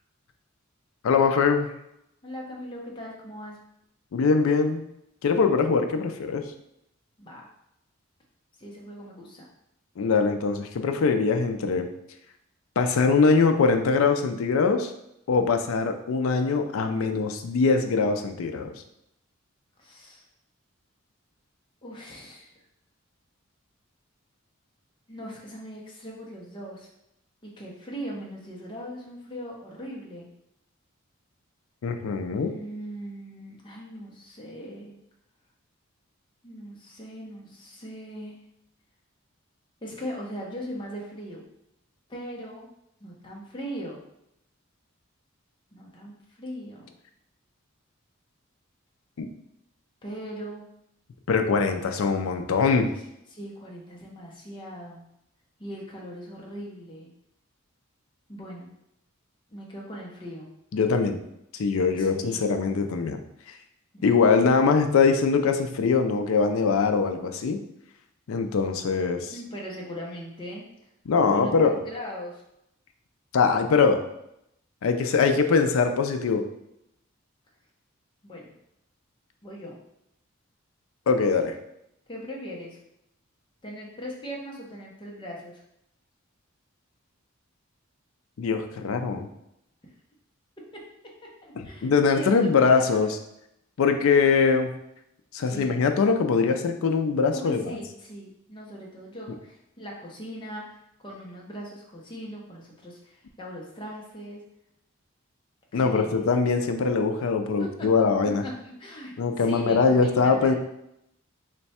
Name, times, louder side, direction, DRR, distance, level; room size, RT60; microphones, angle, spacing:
voice 1, 1.0-1.7 4.1-4.8 5.2-6.4 10.0-11.9 12.8-14.9 15.3-18.7 31.8-32.5 49.2-49.3 51.3-52.9 60.7-61.2 61.6-63.2 63.5-63.6 64.0-67.6 68.3-69.3 71.1-71.7 73.3-74.0 74.8-76.4 81.1-81.5 88.4-89.3 91.8-93.1 93.8-94.7 95.3-97.8 105.7-108.4 109.2-110.5, left 5 dB, 75° left, 6 dB, 0.4 m, -22 dB
voice 2, 2.2-3.6 7.2-7.5 8.6-9.5 19.8-20.2 21.8-22.5 25.1-26.9 27.4-30.3 32.3-34.9 36.4-38.4 39.8-41.4 42.1-42.7 43.0-44.0 45.7-46.9 50.0-50.7 51.8-52.0 53.3-55.0 55.6-57.1 58.3-58.7 59.5-60.5 62.0-62.5 63.9-64.1 69.3-70.7 71.2-72.4 78.2-78.5 79.4-79.8 82.1-82.8 83.6-85.6 89.8-89.9 90.6-91.1 91.6-93.2 95.5-95.8 97.3-104.4 105.7-106.3 107.6-110.6, equal, 20° left, -2 dB, 0.7 m, -39 dB
3.2 x 2.2 x 4.1 m, 0.81 s
head